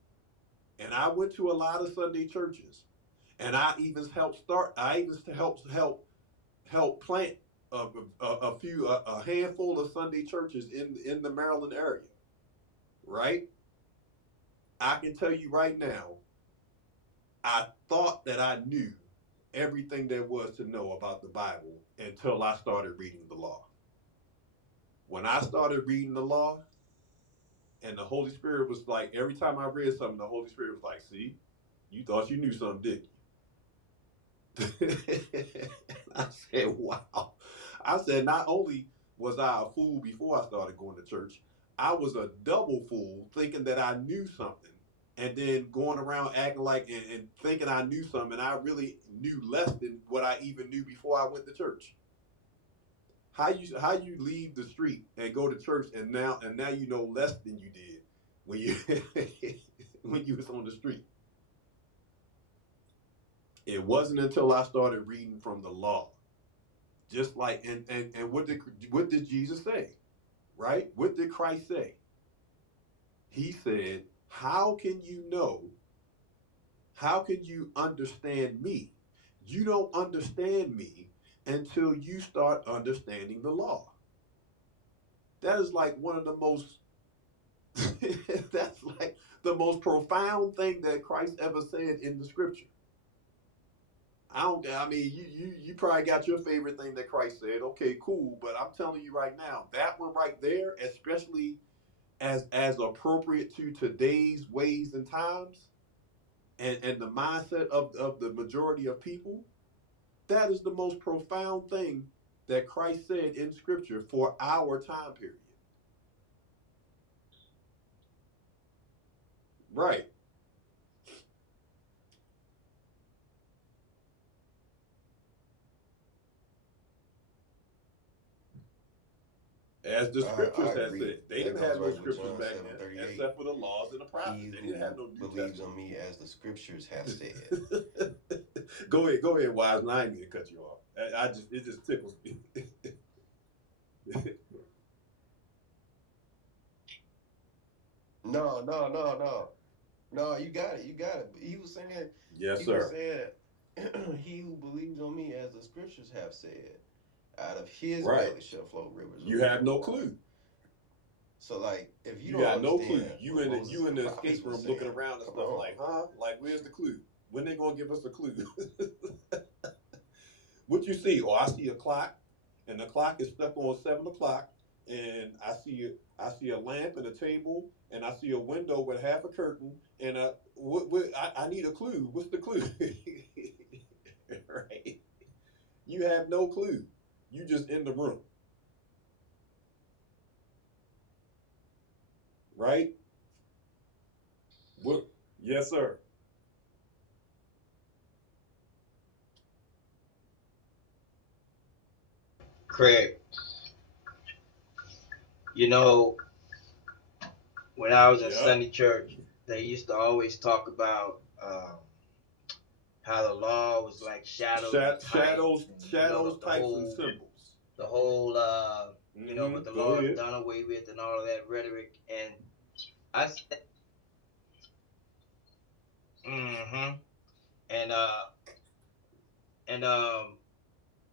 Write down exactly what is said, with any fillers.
And I went to a lot of Sunday churches, and I even helped start. I even helped help help plant a, a, a few a, a handful of Sunday churches in in the Maryland area. Right? I can tell you right now, I thought that I knew everything there was to know about the Bible until I started reading the law. When I started reading the law, and the Holy Spirit was like, every time I read something, the Holy Spirit was like, see, you thought you knew something, didn't you? I said, wow. I said, not only was I a fool before I started going to church, I was a double fool thinking that I knew something and then going around acting like and, and thinking I knew something. And I really knew less than what I even knew before I went to church. How you how you leave the street and go to church and now and now you know less than you did when you when you was on the street. It wasn't until I started reading from the law, just like and and and what did what did Jesus say, right? What did Christ say? He said, "How can you know? How can you understand me? You don't understand me until you start understanding the law." That is like one of the most, that's like the most profound thing that Christ ever said in the scripture. I don't, I mean, you, you, you probably got your favorite thing that Christ said. Okay, cool. But I'm telling you right now, that one right there, especially as, as appropriate to today's ways and times and, and the mindset of, of the majority of people, that is the most profound thing that Christ said in scripture for our time period. Right. As the scriptures uh, have said, they didn't have no scriptures back then, except for the laws and the prophets. They didn't have no New believes Testament. On me as the scriptures have said. Go ahead, go ahead, Wiseman. I ain't mean to cut you off. I, I just, it just tickles me. no, no, no, no, no. You got it. You got it. He was saying, yes, he sir. Was saying, he who believes on me, as the scriptures have said, out of his right. belly shall flow rivers. You have no clue. So, like, if you, you don't got no clue, you in the you in the escape room looking around and stuff on. Like, huh? Like, where's the clue? When they gonna give us a clue? What you see? Oh, I see a clock, and the clock is stuck on seven o'clock, and I see a, I see a lamp and a table, and I see a window with half a curtain, and a what? what I, I need a clue. What's the clue? Right? You have no clue. You just in the room. Right? What? Yes, sir. Craig, you know, when I was in yeah. Sunday church, they used to always talk about um, how the law was like shadows, Sh- shadows, shadows, you know, types, whole, and symbols. The whole, uh, mm-hmm. you know, what the law is done away with, and all of that rhetoric. And I said, mm-hmm. And uh, and um,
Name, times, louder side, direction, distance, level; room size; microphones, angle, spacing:
voice 1, 0.8-2.7 3.4-5.9 6.7-7.3 7.7-12.0 13.1-13.4 14.8-16.1 17.4-17.6 17.9-19.0 19.5-23.6 25.1-26.6 27.8-31.3 31.9-33.0 34.6-38.8 39.2-41.3 41.8-44.5 45.2-51.9 53.3-58.0 58.5-59.5 60.0-61.0 63.7-66.1 67.1-69.8 70.6-71.9 73.3-74.0 74.3-75.7 77.0-78.8 79.5-81.0 81.5-83.8 85.4-86.7 87.7-89.1 89.4-92.6 94.3-101.5 102.2-105.5 106.6-109.4 110.3-112.0 112.5-115.3 119.7-120.0 121.1-121.2 129.8-135.5 137.0-137.1 137.5-138.1 138.7-142.6 144.1-144.2 146.9-147.0 152.3-152.9 158.0-158.3 159.2-160.1 162.2-167.0 167.3-168.9 169.3-169.4 170.7-172.1 172.7-174.4 174.9-175.9 176.2-177.6 177.9-179.7 180.0-180.3 180.6-183.5 184.3-184.8 185.9-186.8 187.3-188.1 192.6-192.9 194.8-195.0 195.4-195.9 208.2-208.5 214.0-214.1 214.5-217.2 219.1-220.2, right 1 dB, 55° right, 0.7 m, -31 dB
voice 2, 130.2-133.2 134.2-137.5 148.2-149.5 150.1-152.1 152.6-153.3 153.8-156.8 157.4-159.5 159.8-160.1 161.4-165.7 166.4-166.6, right 4 dB, 75° right, 1.1 m, -38 dB
voice 3, 202.7-203.7 205.6-206.1 207.2-207.3 207.8-209.0 209.5-211.1 211.4-211.8 213.0-214.7 215.1-215.4 216.1-216.2 216.5-217.1 217.8-218.9 219.3-221.8 222.1-222.3 223.1-223.4 226.2-227.0 227.7-228.3 229.7-230.3, left 5 dB, 75° left, 0.9 m, -28 dB
2.4 x 2.1 x 2.4 m
omnidirectional pair, 1.3 m